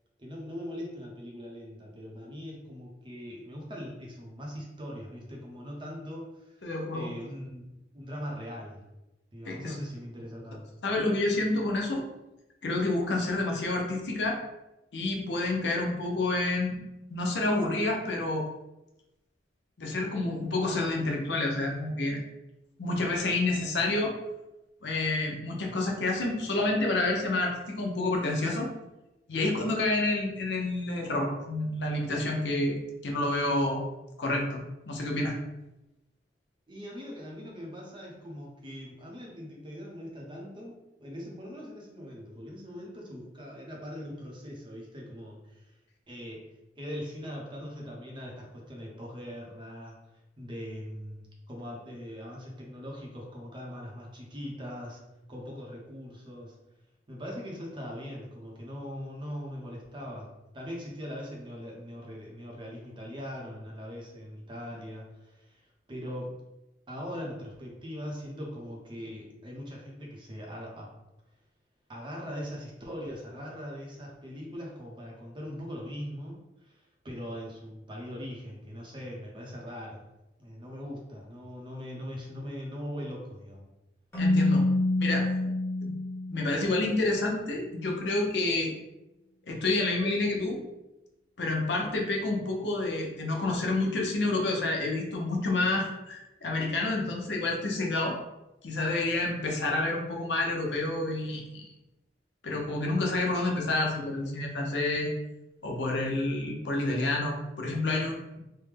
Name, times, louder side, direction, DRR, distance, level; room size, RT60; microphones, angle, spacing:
voice 1, 0.2-6.6 6.9-7.7 7.9-8.8 9.3-10.7 36.7-45.8 46.1-50.0 50.4-55.0 55.3-56.6 57.1-66.3 66.9-70.9 71.9-80.0 80.4-83.7, equal, 30° right, -2 dB, 0.7 m, -41 dB
voice 2, 6.6-7.1 9.4-9.7 10.8-12.0 12.6-14.4 14.9-16.8 17.1-18.4 19.8-22.2 22.8-24.1 24.8-28.7 29.3-32.8 33.0-33.8 34.2-35.3 84.2-84.6 85.0-85.3 85.8-85.9 86.3-88.7 89.5-90.6 91.4-98.2 98.6-101.6 102.4-105.1 105.6-108.4, left 2 dB, 75° left, 0 dB, 0.7 m, -29 dB
Keyboard (musical), 84.1-86.9, left 2 dB, 15° left, 0.9 m, -27 dB
3.2 x 2.1 x 3.4 m, 0.96 s
head